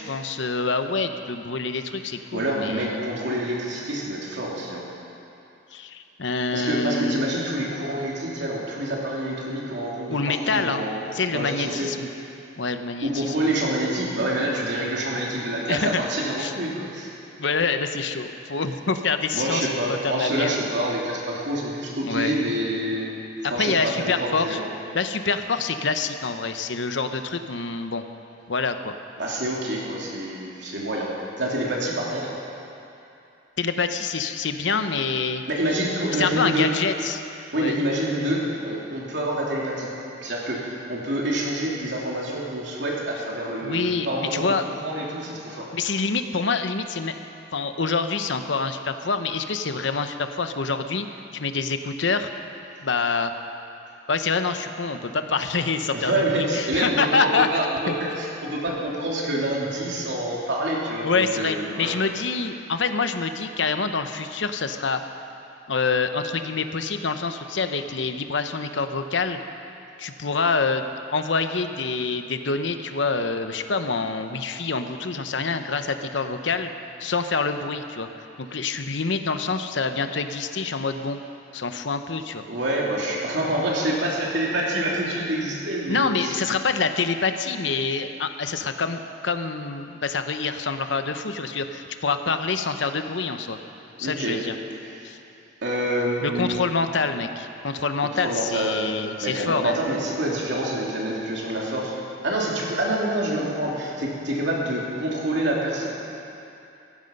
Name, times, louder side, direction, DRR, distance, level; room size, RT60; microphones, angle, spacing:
voice 1, 0.0-2.9 5.7-7.3 10.1-10.8 11.1-12.1 12.6-13.3 15.7-16.0 16.4-16.5 17.4-20.5 22.0-22.4 23.6-24.6 24.9-28.0 28.5-28.9 33.6-35.4 36.2-37.2 37.5-37.8 43.6-44.7 45.7-47.1 47.5-51.1 51.3-52.3 52.8-53.3 54.1-57.5 57.9-58.0 61.0-65.0 65.7-69.4 70.0-76.7 77.0-78.1 78.4-81.2 81.5-82.5 85.9-93.6 94.0-94.6 95.0-95.2 96.2-99.7, left 4 dB, 75° left, 8 dB, 0.9 m, -26 dB
voice 2, 2.3-4.8 6.5-11.0 11.3-11.9 13.0-17.1 19.3-23.1 23.5-24.7 29.2-32.3 35.5-36.7 37.5-39.9 40.2-45.7 55.9-61.9 82.5-86.4 94.0-94.4 94.9-95.0 95.6-96.6 98.2-98.7 99.2-101.9 102.2-105.9, right 1 dB, 70° right, -3 dB, 3.2 m, -27 dB
17.5 x 15.0 x 5.4 m, 2.7 s
head